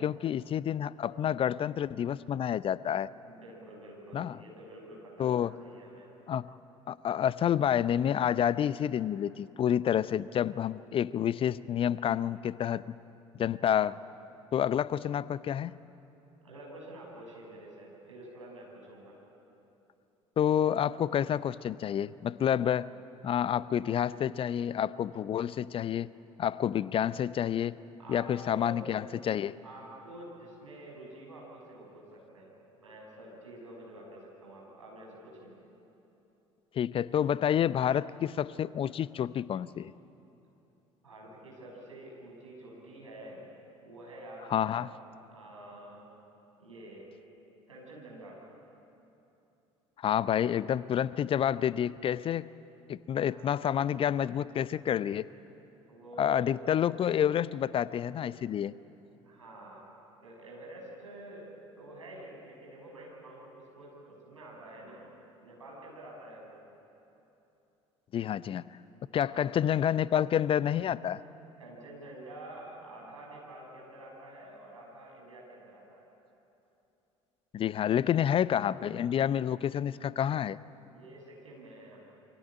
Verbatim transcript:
क्योंकि इसी दिन अपना गणतंत्र दिवस मनाया जाता है ना। तो अ, अ, अ- असल मायने में आजादी इसी दिन मिली थी पूरी तरह से, जब हम एक विशेष नियम कानून के तहत जनता। तो अगला क्वेश्चन आपका क्या है? अगला क्वेश्चन आप पूछिए मेरे से, फिर उसके बाद मैं पूछूंगा। तो आपको कैसा क्वेश्चन चाहिए, मतलब अ, आपको इतिहास से चाहिए, आपको भूगोल से चाहिए, आपको विज्ञान से चाहिए, या फिर आप सामान्य ज्ञान से चाहिए? आपको जिसमें रुचि हो आप मुझसे वो पूछ सकते हैं। मैं सब चीजों में जवाब दे सकता हूँ आपको। आप मेरे से पूछिए। ठीक है, तो बताइए भारत की सबसे ऊंची चोटी कौन सी है? भारत की सबसे ऊंची चोटी है, वो है हाँ आपका हाँ। आ, ये कंचनजंगा। हाँ भाई, एकदम तुरंत ही जवाब दे दिए, कैसे इतना इतना सामान्य ज्ञान मजबूत कैसे कर लिए? वो अ- अधिकतर लोग तो एवरेस्ट बताते हैं ना, इसीलिए। हाँ, तो एवरेस्ट तो है ही, लेकिन नेवर माइंड, माउंट उसको उसमें आता है ना, नेपाल के अंदर आता है वो। जी हाँ, जी हाँ। क्या हाँ, कंचनजंगा नेपाल के अंदर नहीं आता? कंचनजंगा आधा नेपाल के अंदर आता है और आधा इंडिया के अंदर आता है। जी हाँ, लेकिन ये है कहाँ पे इंडिया में, लोकेशन इसका कहाँ है? ये सिक्किम में है यहाँ।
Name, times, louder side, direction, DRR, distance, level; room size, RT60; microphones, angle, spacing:
voice 1, 0.0-3.1 4.1-4.4 5.2-5.5 6.3-6.5 6.9-12.8 13.4-14.0 14.5-15.7 20.4-22.9 23.2-26.1 26.4-27.8 28.1-29.6 36.7-39.9 44.5-44.9 50.0-52.5 52.9-55.3 56.2-58.7 68.1-68.6 69.1-71.2 77.5-80.6, left 9 dB, 35° left, 19 dB, 0.6 m, -29 dB
voice 2, 3.2-6.1 16.4-19.2 28.0-28.9 29.6-35.5 41.0-43.4 43.8-45.0 45.3-46.0 46.6-47.1 47.7-48.4 53.2-53.7 55.9-56.6 59.2-59.9 60.2-65.1 65.4-66.6 69.2-69.5 71.6-76.1 77.9-78.2 80.8-82.0, right 1 dB, 80° right, -3 dB, 6.8 m, -48 dB
28.0 x 24.0 x 8.9 m, 3.0 s
figure-of-eight pair, 60°, 16 cm